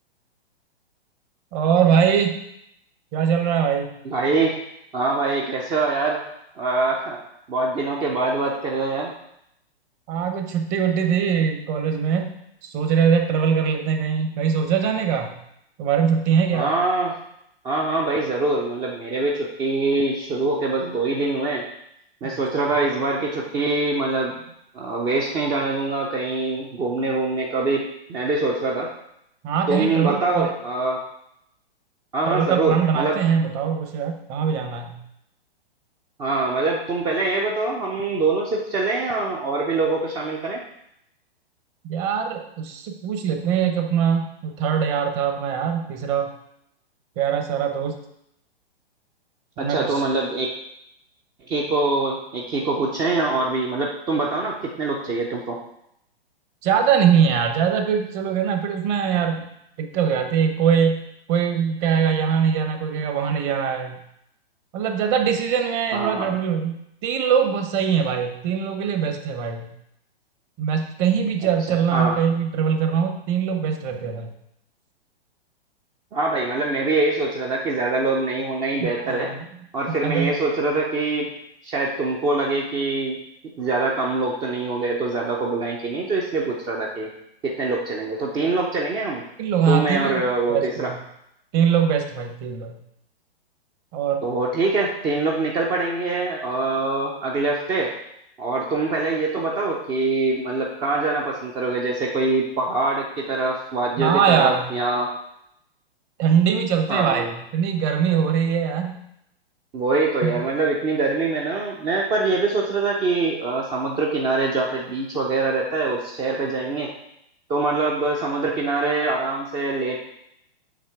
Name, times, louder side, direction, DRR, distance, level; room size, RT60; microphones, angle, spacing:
voice 1, 1.5-2.4 3.1-3.9 10.1-12.3 12.6-15.3 15.8-16.7 22.2-22.4 29.4-30.5 32.3-35.0 41.8-46.3 47.2-48.0 49.6-49.9 56.6-59.5 59.8-64.0 64.7-69.7 70.6-74.3 78.8-79.4 79.9-80.3 89.4-90.2 90.5-91.0 91.5-92.8 93.9-94.2 104.0-104.7 106.2-109.0 110.2-110.4, right 7 dB, 30° right, 5 dB, 0.9 m, -22 dB
voice 2, 4.0-4.6 4.9-6.2 6.5-7.2 7.5-9.1 16.5-17.2 17.6-21.6 22.2-24.4 24.7-28.9 29.7-31.0 32.1-33.2 36.2-40.6 49.6-50.5 51.5-55.6 65.9-66.4 71.7-72.2 76.1-79.3 79.7-81.3 81.6-83.2 83.6-87.1 87.4-89.2 89.7-90.9 94.2-97.9 98.4-105.1 106.9-107.3 109.7-116.9 117.5-120.0, right 3 dB, 10° right, -1 dB, 0.4 m, -24 dB
7.3 x 3.0 x 5.7 m, 0.78 s
figure-of-eight pair, 120°, 31 cm